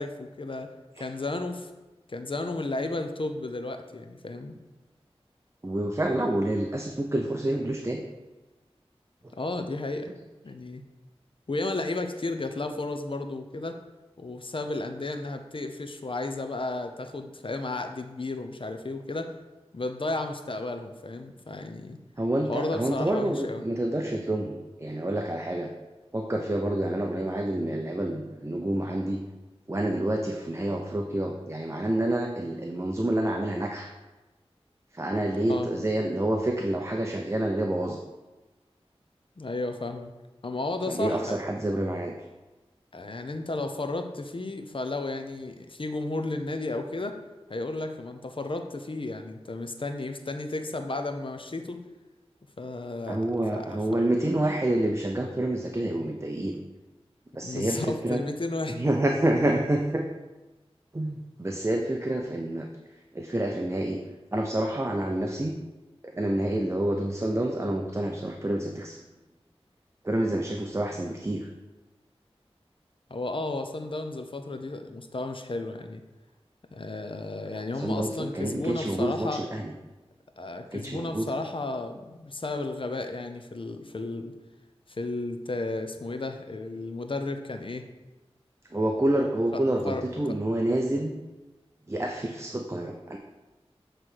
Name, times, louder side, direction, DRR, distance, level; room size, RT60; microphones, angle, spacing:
voice 1, 0.0-1.7 2.1-4.5 9.4-10.1 10.4-10.8 11.5-13.8 14.2-19.3 19.7-22.0 22.5-23.6 35.5-35.7 39.4-40.1 40.4-41.4 42.9-47.2 47.5-51.8 52.6-53.2 53.5-54.0 57.4-58.8 73.1-76.0 76.7-79.4 80.4-84.3 84.9-87.9 89.5-90.4, left 2 dB, 55° left, 6 dB, 0.7 m, -33 dB
voice 2, 5.6-8.0 9.2-9.3 22.2-25.7 26.1-29.2 29.7-33.9 34.9-38.0 40.9-42.1 53.1-56.6 57.3-58.2 58.7-60.0 60.9-62.7 63.1-64.0 64.3-65.5 66.0-69.0 70.0-71.5 77.8-79.7 80.7-81.3 88.7-91.1 91.9-93.2, right 1 dB, 25° right, 2 dB, 0.7 m, -28 dB
7.5 x 3.4 x 6.2 m, 1.1 s
wide cardioid pair, 55°, 11 cm